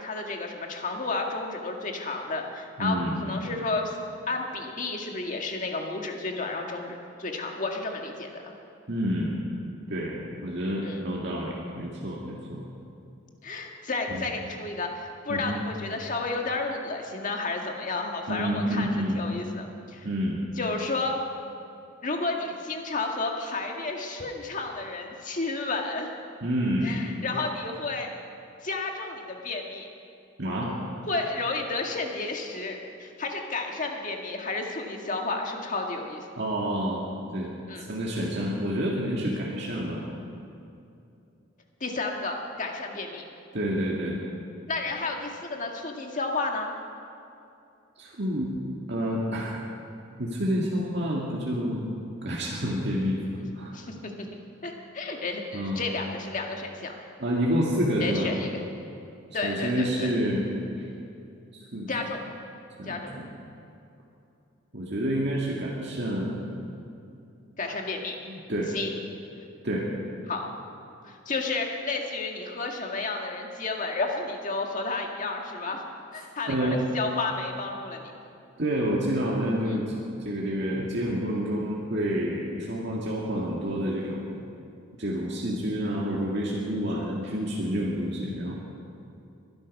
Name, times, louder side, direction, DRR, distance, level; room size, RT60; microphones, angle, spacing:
voice 1, 0.0-4.0 4.3-8.5 10.8-11.0 13.4-20.1 20.6-21.2 22.0-26.1 26.8-28.1 28.6-29.9 31.1-36.3 37.7-37.9 41.8-43.2 44.7-46.7 53.7-53.9 54.6-57.0 58.0-58.6 59.3-60.1 61.9-62.2 62.9-63.1 67.6-68.2 68.7-68.9 70.3-70.5 71.0-75.8 76.1-76.7 76.9-78.1 79.7-79.8, left 3 dB, 40° left, 2 dB, 1.7 m, -32 dB
voice 2, 2.8-3.3 8.9-9.4 9.9-12.6 14.1-14.2 15.3-15.6 18.3-19.2 20.0-20.4 26.4-26.9 30.4-30.7 36.4-37.0 37.3-37.5 37.8-40.1 43.5-44.2 48.0-48.5 48.9-49.6 50.2-51.8 52.2-53.8 55.5-55.8 57.2-58.3 59.3-60.5 60.8-60.9 61.5-61.9 62.8-63.3 64.7-66.5 67.6-67.7 68.3-68.7 69.6-69.9 76.5-76.8 78.6-84.3 85.0-88.5, equal, 55° right, -4 dB, 2.0 m, -28 dB
22.5 x 11.5 x 5.4 m, 2.6 s
head